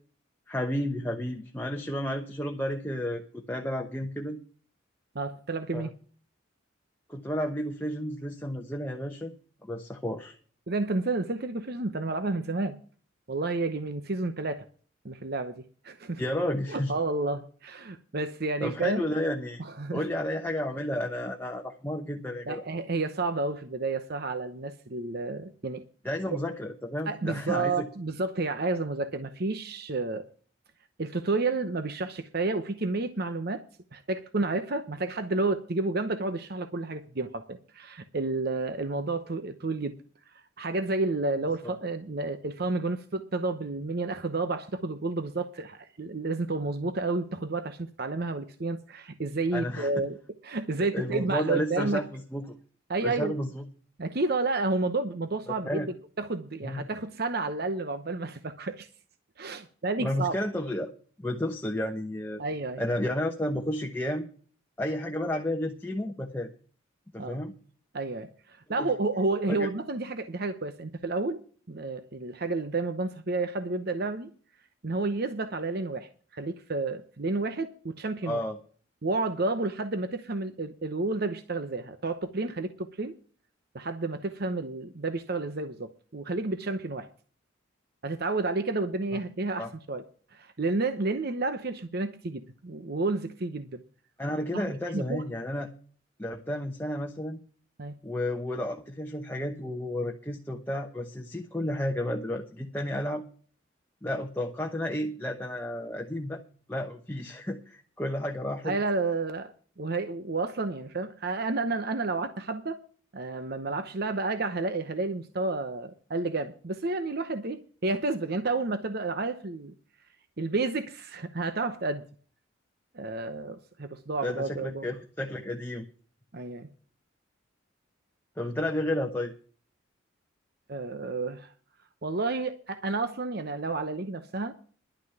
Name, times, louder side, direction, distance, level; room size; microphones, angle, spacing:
voice 1, 0.5-4.4 5.7-5.9 7.1-9.3 9.6-10.4 16.2-16.9 18.6-19.6 19.9-22.6 26.0-27.9 49.5-49.9 50.8-52.6 53.0-53.6 55.6-55.9 56.6-56.8 60.0-60.9 61.2-62.4 62.8-64.3 64.8-66.5 67.1-67.5 68.8-68.9 69.5-69.7 78.2-78.6 89.6-89.7 94.2-95.7 96.2-97.4 98.0-103.2 104.0-106.4 106.7-108.8 124.2-125.8 128.4-129.3, left 1 dB, 10° left, 1.0 m, -32 dB
voice 2, 5.1-5.9 10.7-12.8 13.3-14.6 15.0-16.2 16.7-19.1 19.6-20.0 22.5-25.8 27.1-30.3 31.0-33.6 33.9-40.0 40.3-50.2 50.4-52.0 52.9-53.4 54.0-55.8 56.2-58.9 59.4-60.4 62.4-62.8 67.2-67.4 67.9-71.4 71.7-74.3 74.8-78.4 79.0-83.1 83.7-87.1 88.0-90.0 90.3-93.8 94.5-95.2 97.8-97.9 108.6-109.5 109.8-112.8 113.1-119.7 120.4-122.0 122.9-124.8 126.3-126.7 130.7-131.5 132.0-134.5, right 3 dB, 50° right, 0.9 m, -31 dB
11.5 x 6.1 x 9.0 m
head